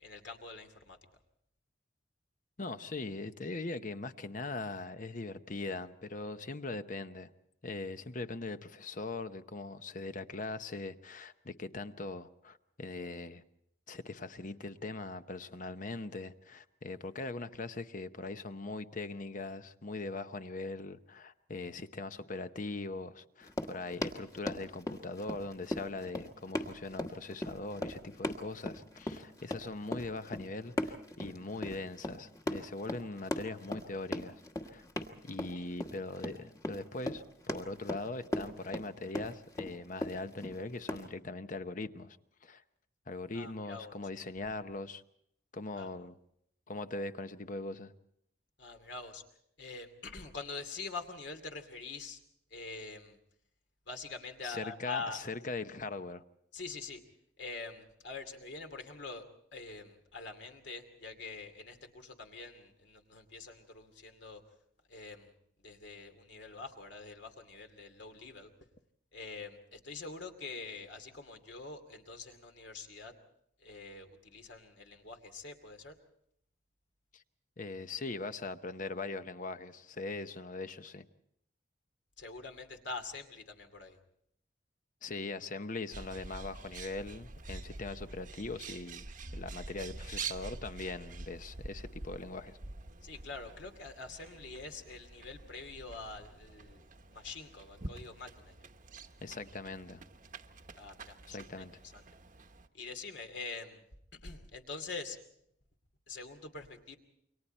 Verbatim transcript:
en el campo de la informática. No, sí, te diría que más que nada es divertida, pero siempre depende. Eh, siempre depende del profesor, de cómo se dé la clase, de qué tanto eh, se te facilite el tema personalmente. Eh, porque hay algunas clases que por ahí son muy técnicas, muy de bajo nivel, eh, sistemas operativos, por ahí estructuras del computador, donde se habla de cómo funciona un procesador y ese tipo de cosas. Esas son muy de baja nivel y muy densas. Eh, se vuelven materias muy teóricas. Y, pero, de- pero después, por otro lado, están por ahí materias eh, más de alto nivel que son directamente algoritmos. Ah, mira Algoritmos, cómo vos. diseñarlos, Ah, cómo, cómo te ves con ese tipo de cosas. ah, mira vos. Eh, cuando decís bajo nivel te referís em, básicamente a, Cerca, a- cerca del hardware. Sí, sí, sí. Em, a ver, se me viene, por ejemplo, em, a la mente, ya que en este curso también no- nos empiezan introduciendo em, desde un nivel bajo, ¿verdad? Desde el bajo nivel del low level. Em, estoy seguro que, así como yo, entonces en la universidad eh, utilizan el lenguaje C, ¿puede ser? Eh, sí, vas a aprender varios lenguajes. C es uno de ellos, sí. Seguramente está Assembly también por ahí. Sí, Assembly son los de más bajo nivel en sistemas operativos y en la materia del procesador también ves ese tipo de lenguajes. Sí, claro, creo que Assembly es el nivel previo al Machine Code, al código máquina. Exactamente, Ah, mira, súper exactamente. interesante. Y decime, eh, entonces, según tu perspectiva,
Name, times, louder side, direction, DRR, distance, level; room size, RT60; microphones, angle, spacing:
voice 1, 0.0-1.0 35.5-35.7 43.3-43.9 45.8-45.9 48.6-49.2 49.6-52.2 52.5-53.2 53.9-55.2 56.5-57.0 57.4-59.2 59.5-64.4 64.9-65.3 65.6-68.5 69.1-73.1 73.6-75.9 82.2-84.0 93.0-98.6 100.8-102.0 102.7-103.8 104.2-105.2 106.1-107.0, left 4 dB, 65° left, 6 dB, 2.5 m, -45 dB
voice 2, 2.6-7.3 7.6-13.4 13.9-34.4 34.7-34.8 35.2-42.6 43.1-45.0 45.5-46.2 46.7-47.9 54.4-56.2 77.1-77.2 77.6-81.1 85.0-89.1 89.3-92.6 99.2-100.0 101.3-101.7, left 3 dB, 45° left, 10 dB, 0.9 m, -41 dB
Run, 23.4-41.1, left 1 dB, 20° left, 1.5 m, -39 dB
Bird, 85.9-102.7, right 3 dB, 45° right, 1.1 m, -47 dB
28.5 x 23.5 x 4.4 m, 0.72 s
head